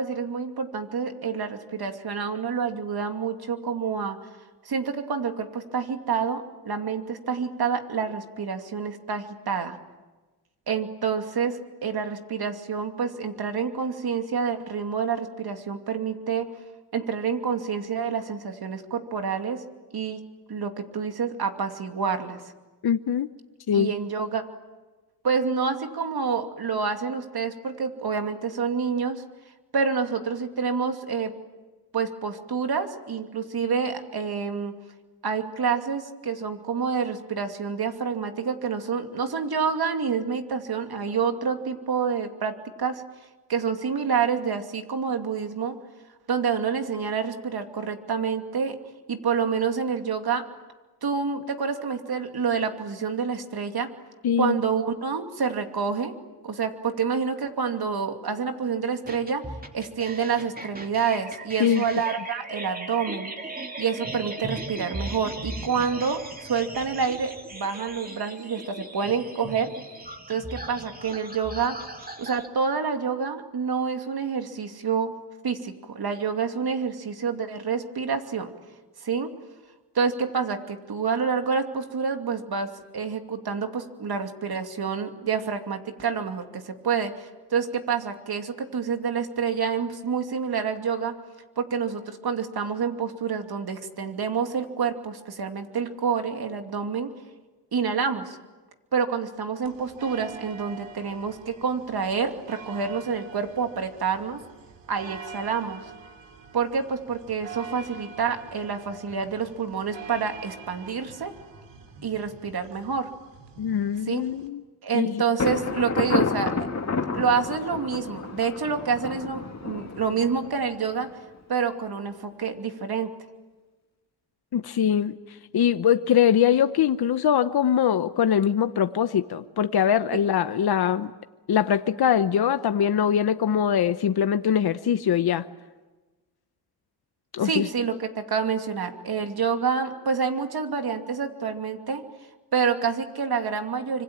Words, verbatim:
decir, es muy importante eh, la respiración, a uno lo ayuda mucho como a, siento que cuando el cuerpo está agitado, la mente está agitada, la respiración está agitada. Entonces, eh, la respiración, pues entrar en conciencia del ritmo de la respiración permite entrar en conciencia de las sensaciones corporales y lo que tú dices, apaciguarlas. Ujú, Y sí. en yoga, pues no así como lo hacen ustedes porque obviamente son niños, pero nosotros sí tenemos eh, pues posturas, inclusive em, hay clases que son como de respiración diafragmática que no son, no son yoga ni es meditación, hay otro tipo de prácticas que son similares de así como del budismo, donde a uno le enseñan a respirar correctamente y por lo menos en el yoga, tú te acuerdas que me dijiste lo de la posición de la estrella, Sí. cuando uno se recoge, o sea, porque imagino que cuando hacen la posición de la estrella, extienden las extremidades y eso Sí. alarga el abdomen y eso permite respirar mejor. Y cuando sueltan el aire, bajan los brazos y hasta se pueden encoger. Entonces, ¿qué pasa? Que en el yoga, o sea, toda la yoga no es un ejercicio físico, la yoga es un ejercicio de respiración, ¿sí? Entonces, ¿qué pasa? Que tú a lo largo de las posturas pues vas ejecutando pues la respiración diafragmática lo mejor que se puede. Entonces, ¿qué pasa? Que eso que tú dices de la estrella es muy similar al yoga porque nosotros cuando estamos en posturas donde extendemos el cuerpo, especialmente el core, el abdomen, inhalamos. Pero cuando estamos en posturas en donde tenemos que contraer, recogernos en el cuerpo, apretarnos, ahí exhalamos. ¿Por qué? Pues porque eso facilita eh, la facilidad de los pulmones para expandirse y respirar mejor, Mm, ¿sí? sí. Entonces, lo que digo, o sea, lo haces lo mismo. De hecho, lo que hacen es lo, lo mismo que en el yoga, pero con un enfoque diferente. Sí, y pues, creería yo que incluso van como con el mismo propósito, porque a ver, la, la, la práctica del yoga también no viene como de simplemente un ejercicio y ya, ¿o Sí, sí? sí, lo que te acabo de mencionar. El yoga, pues hay muchas variantes actualmente, pero casi que la gran mayoría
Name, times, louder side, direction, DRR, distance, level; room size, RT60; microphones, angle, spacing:
voice 1, 0.0-4.2 4.6-9.8 10.7-16.5 16.9-19.6 19.9-20.2 20.5-22.4 23.7-24.4 25.2-29.2 29.7-31.3 31.9-34.7 35.2-43.0 43.5-45.7 46.3-48.8 49.1-50.4 51.0-53.9 54.4-56.2 56.4-59.4 59.7-63.3 63.8-69.7 70.3-71.8 72.2-75.1 75.4-78.5 79.0-79.3 79.9-91.1 91.6-97.1 97.7-98.4 98.9-104.4 104.9-105.9 106.5-111.3 112.0-113.1 114.1-114.2 114.8-116.7 117.1-121.1 121.5-123.1 137.4-142.0 142.5-144.0, right 6 dB, 60° right, 5 dB, 2.8 m, -28 dB
voice 2, 22.8-23.3 23.7-23.9 54.2-54.6 61.6-61.8 113.6-114.6 114.9-115.2 124.5-125.2 125.5-131.1 131.5-135.5 137.3-137.7, left 9 dB, 65° left, 10 dB, 0.9 m, -22 dB
sound 1, 59.1-72.5, right 2 dB, 20° right, 2.8 m, -38 dB
sound 2, 99.6-114.5, right 6 dB, 90° right, 3.2 m, -45 dB
Thunder, 115.4-121.0, left 4 dB, 40° left, 2.3 m, -30 dB
26.0 x 25.5 x 8.9 m, 1.2 s
cardioid pair, 75°, 41 cm